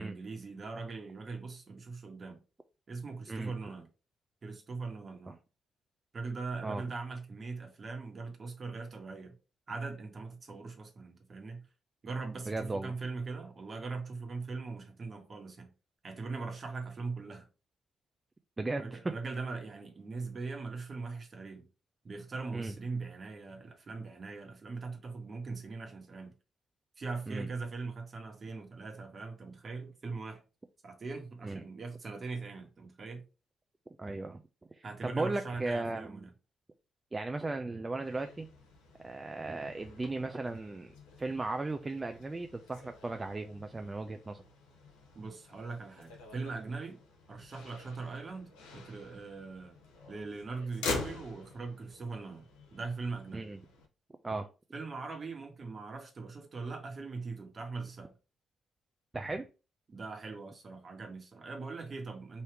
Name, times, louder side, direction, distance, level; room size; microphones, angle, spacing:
voice 1, 0.0-2.4 2.9-3.9 4.4-5.4 6.1-9.3 9.7-11.7 12.0-15.7 16.0-17.5 18.8-21.7 22.0-26.3 27.0-30.4 30.8-33.3 34.8-36.3 45.1-47.0 47.3-49.7 50.1-53.4 54.7-58.1 59.9-62.4, right 4 dB, 50° right, 1.3 m, -41 dB
voice 2, 12.5-12.9 18.6-19.1 22.5-22.7 27.3-27.5 31.4-31.6 34.0-34.4 34.7-36.3 37.1-38.5 39.0-40.9 41.2-44.4 53.3-53.6 54.2-54.5 59.1-59.5, right 2 dB, 25° right, 0.5 m, -36 dB
Motor vehicle (road), 38.0-53.9, left 3 dB, 85° left, 0.8 m, -46 dB
3.4 x 2.7 x 4.5 m
hypercardioid pair, 50°, 0 cm